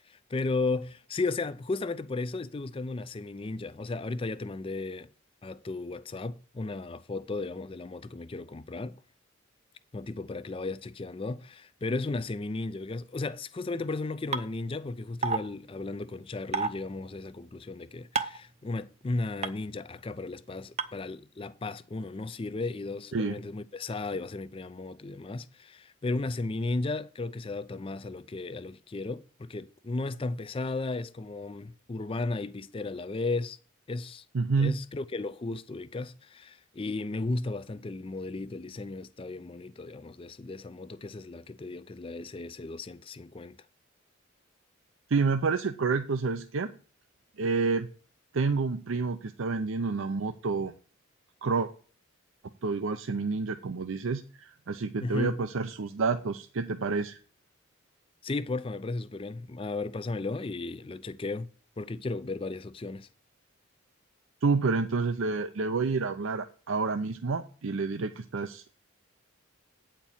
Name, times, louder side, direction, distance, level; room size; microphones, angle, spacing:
voice 1, 0.1-5.1 5.4-9.0 9.9-33.6 33.9-34.2 34.6-43.6 55.0-55.4 58.2-61.5 61.8-63.1, left 3 dB, 25° left, 0.4 m, -35 dB
sound 1, 14.3-14.4 15.2-15.4 16.5-16.7 18.2-18.4 19.4-19.5 20.8-20.9, right 4 dB, 30° right, 0.6 m, -27 dB
voice 2, 34.3-34.7 45.1-46.7 47.4-47.9 48.3-50.8 51.4-51.7 52.6-57.2 64.4-68.7, right 4 dB, 75° right, 0.6 m, -29 dB
9.2 x 4.5 x 7.1 m
head